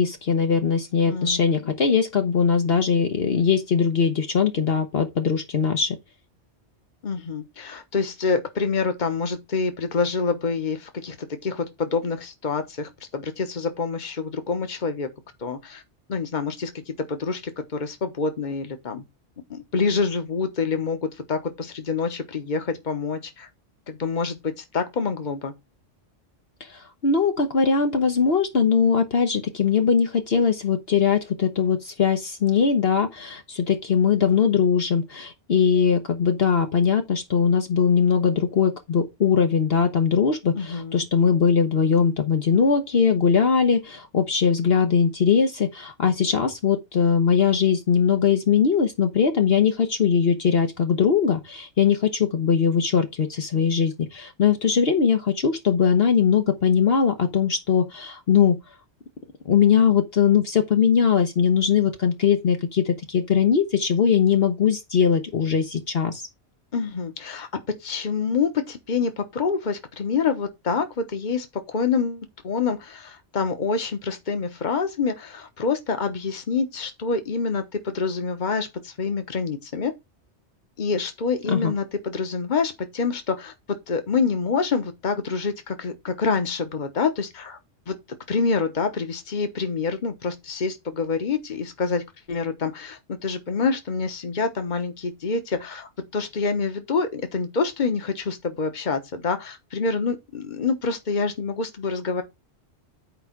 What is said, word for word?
близкие, наверное, с ней М. отношения. Хотя есть как бы у нас даже и есть и другие девчонки, да, по подружки наши. Мгм. То есть, э, к примеру, там, может, ты предложила бы ей в каких-то таких вот подобных ситуациях просто обратиться за помощью к другому человеку, кто, ну, не знаю, может, есть какие-то подружки, которые свободны или там м, ближе живут, или могут вот так вот посреди ночи приехать, помочь. Как бы, может быть, так помогло бы? Ну, как вариант, возможно, но опять же таки, мне бы не хотелось вот терять вот эту вот связь с ней, да. Все-таки мы давно дружим. И как бы да, понятно, что у нас был немного другой как бы уровень, да, там дружбы. То, Мгм. что мы были вдвоем там одинокие, гуляли, общие взгляды, интересы. А сейчас вот э, моя жизнь немного изменилась, но при этом я не хочу ее терять как друга. Я не хочу как бы ее вычеркивать со своей жизни. Но и в то же время я хочу, чтобы она немного понимала о том, что, ну, у меня вот, э, ну, все поменялось, мне нужны вот конкретные какие-то такие границы, чего я не могу сделать уже сейчас. Мгм. А почему бы тебе не попробовать, к примеру, вот так вот ей спокойным тоном, там очень простыми фразами просто объяснить, что именно ты подразумеваешь под своими границами? И что Ага, именно ты подразумеваешь под тем, что вот, э, мы не можем вот так дружить, как и как раньше было, да? То есть вот, к примеру, да, привести пример, ну, просто сесть, поговорить и сказать, к примеру, там: "Ну, ты же понимаешь, что у меня семья, там маленькие дети. Вот то, что я имею в виду, это не то, что я не хочу с тобой общаться, да. К примеру, ну ну, просто я же не могу с тобой разговаривать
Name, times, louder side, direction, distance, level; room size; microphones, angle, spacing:
voice 1, 0.0-6.0 26.6-58.6 59.4-66.3 81.4-81.7, left 6 dB, 60° left, 1.2 m, -21 dB
voice 2, 1.1-1.8 7.0-15.1 15.4-15.8 16.1-19.0 19.5-21.0 21.3-23.5 23.9-25.5 40.5-41.1 66.7-67.5 67.8-79.9 80.8-87.6 87.9-88.0 88.3-102.2, left 5 dB, 45° left, 1.3 m, -27 dB
9.2 x 4.8 x 4.6 m
omnidirectional pair, 1.2 m